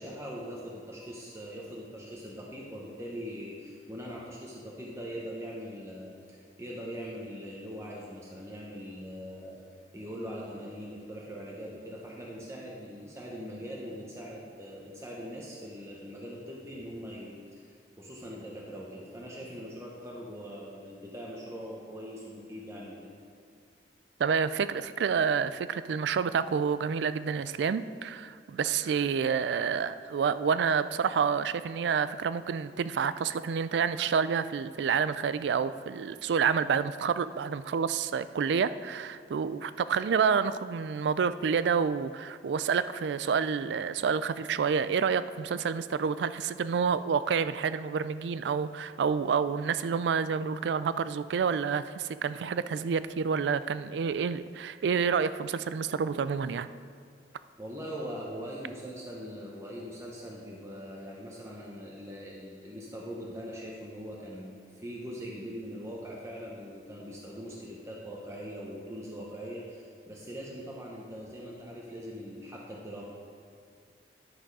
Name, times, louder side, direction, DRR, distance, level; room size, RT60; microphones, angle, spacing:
voice 1, 0.0-9.6 9.9-23.0 57.6-73.0, equal, 15° right, -4 dB, 1.0 m, -41 dB
voice 2, 24.2-56.7, right 6 dB, 80° right, 14 dB, 0.3 m, -28 dB
10.5 x 6.2 x 4.8 m, 2.4 s
head